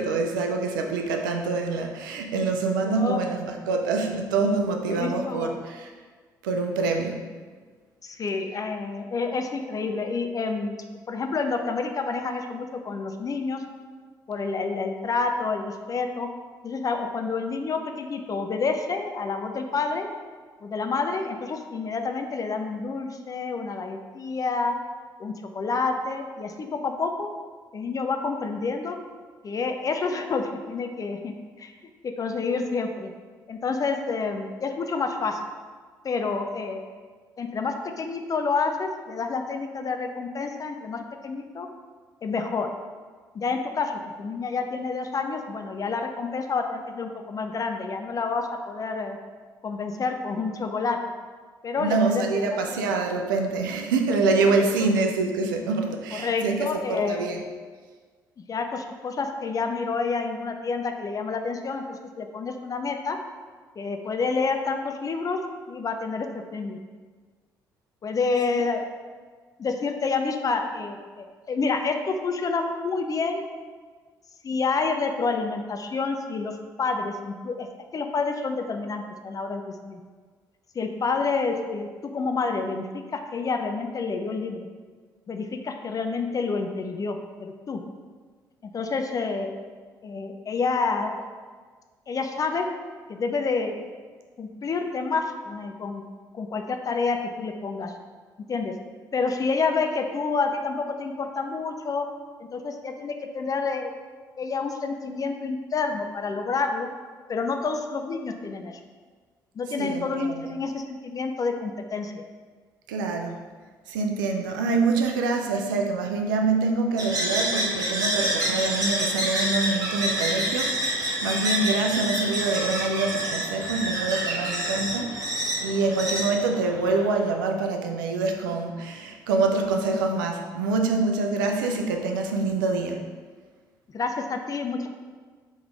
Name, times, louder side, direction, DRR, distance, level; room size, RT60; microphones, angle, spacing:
voice 1, 0.0-5.9 6.4-7.3 51.8-57.4 109.8-110.4 112.9-113.4 113.9-133.0, right 3 dB, 75° right, 3 dB, 0.4 m, -26 dB
voice 2, 2.9-3.2 4.6-5.5 8.0-13.6 14.3-16.3 16.6-20.1 20.6-24.7 25.2-27.3 27.7-29.0 29.4-31.7 32.0-33.1 33.5-35.4 36.0-36.8 37.4-41.7 42.2-42.7 43.3-49.2 49.6-51.0 51.6-52.8 54.8-54.9 56.1-57.3 58.5-63.2 63.8-65.4 65.7-66.8 68.0-68.8 69.6-73.4 74.4-77.7 77.9-80.0 80.7-84.7 85.3-87.8 88.6-89.5 90.0-91.2 92.1-92.7 93.1-93.9 94.4-96.0 96.3-98.0 98.5-98.7 99.1-102.1 102.4-103.9 104.4-106.9 107.3-108.8 109.6-112.2 133.9-134.9, left 4 dB, 35° left, 5 dB, 0.4 m, -28 dB
sound 1, 117.0-127.2, right 1 dB, 35° right, 1.2 m, -28 dB
3.7 x 3.0 x 3.6 m, 1.5 s
figure-of-eight pair, 45°, 11 cm